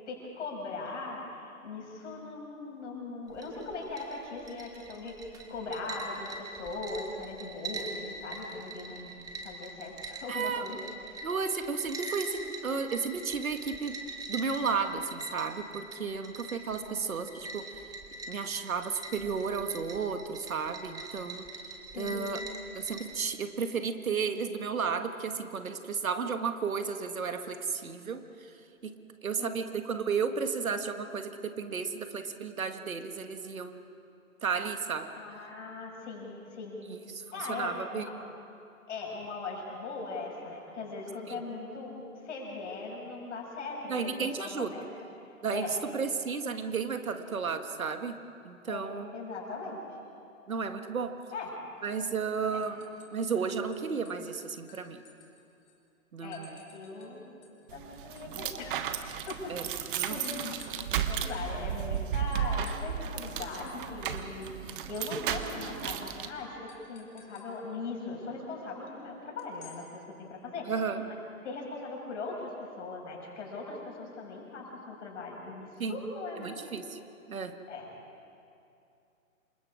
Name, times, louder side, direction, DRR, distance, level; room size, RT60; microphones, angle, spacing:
voice 1, 0.1-9.1 9.4-10.8 16.9-17.2 21.9-22.3 29.4-29.6 35.2-36.8 37.3-38.2 38.9-44.9 45.5-45.7 48.7-49.8 51.3-51.5 52.5-52.6 56.2-56.4 56.7-57.3 57.7-58.8 59.3-64.6 64.9-70.7 71.1-71.2 71.4-76.7 77.7-77.9, left 3 dB, 55° left, -1 dB, 6.7 m, -40 dB
sound 1, 3.3-23.2, right 2 dB, 10° right, 1.5 m, -43 dB
voice 2, 10.3-10.6 11.2-14.0 14.3-17.7 18.3-21.5 22.0-22.4 22.7-28.2 28.8-28.9 29.2-33.8 34.4-35.1 36.9-37.2 37.6-38.1 41.3-41.4 43.9-44.7 45.4-48.2 48.4-49.1 50.5-51.2 51.8-52.8 53.1-55.0 56.1-56.5 59.5-59.6 60.0-60.2 70.6-71.0 75.8-75.9 76.4-77.0 77.3-77.6, right 5 dB, 75° right, 7 dB, 1.8 m, -33 dB
sound 2, 51.8-52.0 52.3-53.8 54.0-55.8 56.3-57.1 57.4-63.0 63.3-63.4 63.7-65.1 65.4-65.5 65.8-66.0 66.7-67.5 69.4-69.8, left 6 dB, 20° left, 3.3 m, -55 dB
sound 3, 57.7-66.3, right 8 dB, 40° right, 1.3 m, -34 dB
28.0 x 25.0 x 4.9 m, 2.6 s
hypercardioid pair, 135°, 41 cm